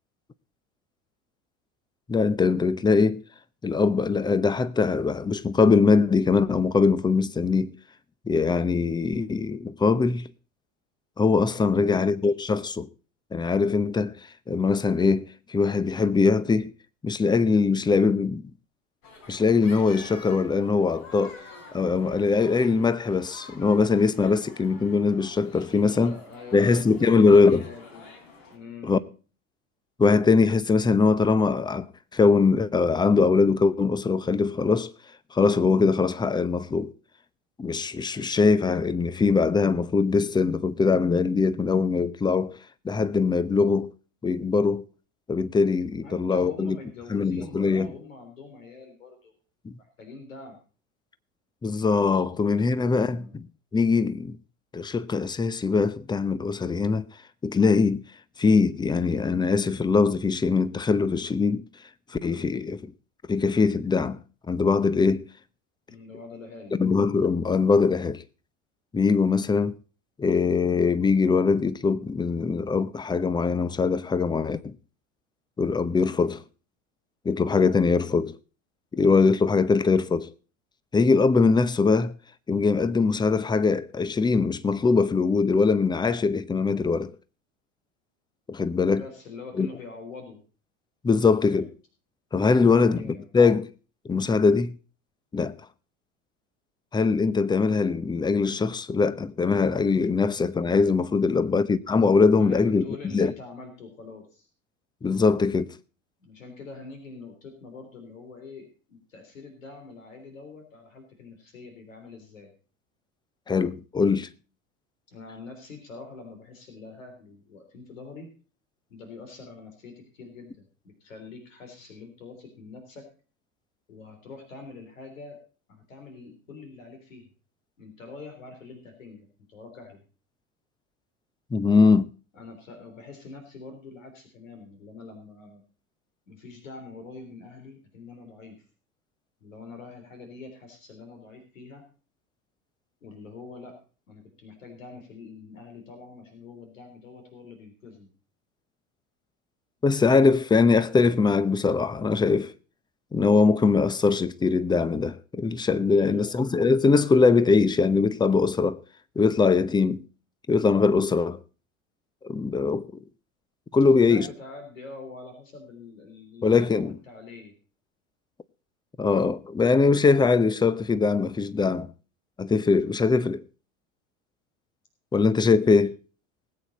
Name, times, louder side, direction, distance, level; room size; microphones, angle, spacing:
voice 1, 2.1-3.2 3.6-7.8 8.3-10.3 11.2-12.9 13.3-14.2 14.5-16.7 17.0-18.5 19.3-21.4 21.7-26.1 26.5-27.6 28.8-29.0 30.0-34.9 35.3-36.9 37.6-42.6 42.8-43.9 44.2-44.8 45.3-46.8 47.1-47.9 49.6-49.7 51.6-53.5 53.7-54.4 54.7-57.1 57.4-58.0 58.4-61.6 62.1-62.9 63.3-64.2 64.5-65.3 66.7-68.2 68.9-69.8 70.2-74.7 75.6-76.4 77.2-78.4 78.9-80.3 80.9-82.1 82.5-87.1 88.5-89.0 89.6-89.7 91.0-91.7 92.3-93.7 94.0-94.7 95.3-95.5 96.9-103.3 105.0-105.7 113.5-114.3 131.5-132.1 149.8-152.5 153.1-158.8 159.2-160.1 160.5-161.4 162.2-163.0 163.7-164.3 166.4-166.9 169.0-171.9 172.4-173.4 175.1-176.0, left 4 dB, 10° left, 0.7 m, -22 dB
voice 2, 11.5-12.1 25.6-28.1 28.5-29.1 46.0-49.3 49.8-50.6 52.3-53.3 65.9-66.8 88.9-90.4 91.1-91.6 92.5-93.2 101.1-101.5 102.4-104.5 106.2-112.5 115.1-118.3 118.9-123.1 123.9-125.4 125.7-127.3 127.8-130.0 132.3-135.6 136.3-138.7 139.4-141.9 143.0-143.8 144.1-148.1 155.5-156.3 163.8-167.5 175.6-175.7, left 4 dB, 70° left, 3.7 m, -44 dB
sound 1, 19.0-28.6, left 4 dB, 50° left, 3.9 m, -48 dB
19.5 x 8.7 x 4.1 m
figure-of-eight pair, 80°, 40 cm